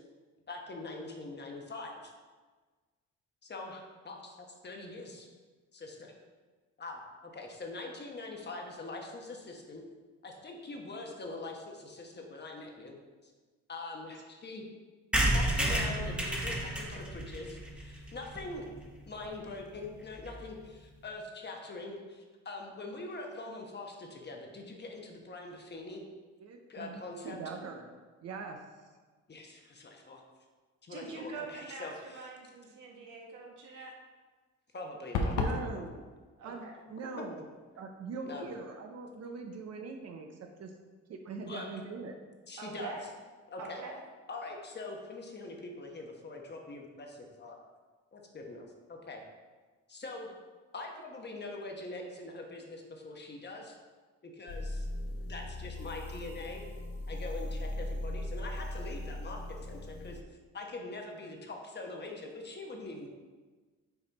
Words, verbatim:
back in nineteen ninety-five. So, gosh, that's thirty years, sister. Wow. Okay, so nineteen ninety-five as a licensed assistant. I think you were still a licensed assistant when I met you. Um, she temperatures. Nothing mind-breaking, no, nothing earth-shattering. Um, when we were at Lowen Foster together, did you get into the Brian Buffini uh, concept? Yes. Yes, that's what I thought. Did you go to masterminds in San Diego, Jeanette? Probably not. No. Um, no. Uh, you'll no. hear. I don't really do anything except just keep my head down and do it. She okay. does. Okay. okay. All right. So let me see how many people are here before I drop you a message. That's good enough. Okay. So I probably know where Jeanette's in her business before she does, because that's just my D N A. I go and check everybody's, and I had to leave that market center because I could never be the top solo agent, which she wouldn't even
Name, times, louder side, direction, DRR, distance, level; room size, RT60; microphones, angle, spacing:
voice 1, 0.5-2.1 3.4-5.3 5.7-6.1 6.8-9.8 10.2-13.0 13.2-13.3 13.7-14.7 15.3-18.6 19.1-26.0 26.7-27.5 29.3-30.2 30.8-32.3 33.7-33.9 34.7-35.3 38.3-38.5 41.4-41.7 42.5-43.0 43.5-43.8 44.3-47.6 48.1-48.6 48.9-49.2 49.9-50.3 50.7-53.8 54.2-54.9 55.2-56.6 57.1-60.2 60.5-63.1, left 2 dB, 35° left, 1 dB, 1.1 m, -43 dB
sound 1, 15.1-18.8 19.2-19.3 19.5-19.6 19.8-19.9 20.1-20.4, right 1 dB, 5° right, 1.1 m, -31 dB
voice 2, 26.4-27.9 28.2-28.6 35.4-36.0 36.4-37.4 37.8-40.7 41.1-42.2 42.8-42.9, right 4 dB, 55° right, 4 dB, 0.7 m, -42 dB
voice 3, 30.9-33.9 36.4-36.7 42.6-43.0 43.6-44.0, right 3 dB, 80° right, -2 dB, 1.5 m, -44 dB
sound 2, 35.1-35.6, left 3 dB, 80° left, 0.9 m, -29 dB
sound 3, 54.5-60.2, left 1 dB, 50° left, 0.5 m, -39 dB
5.7 x 4.2 x 4.1 m, 1.4 s
cardioid pair, 90°, 30 cm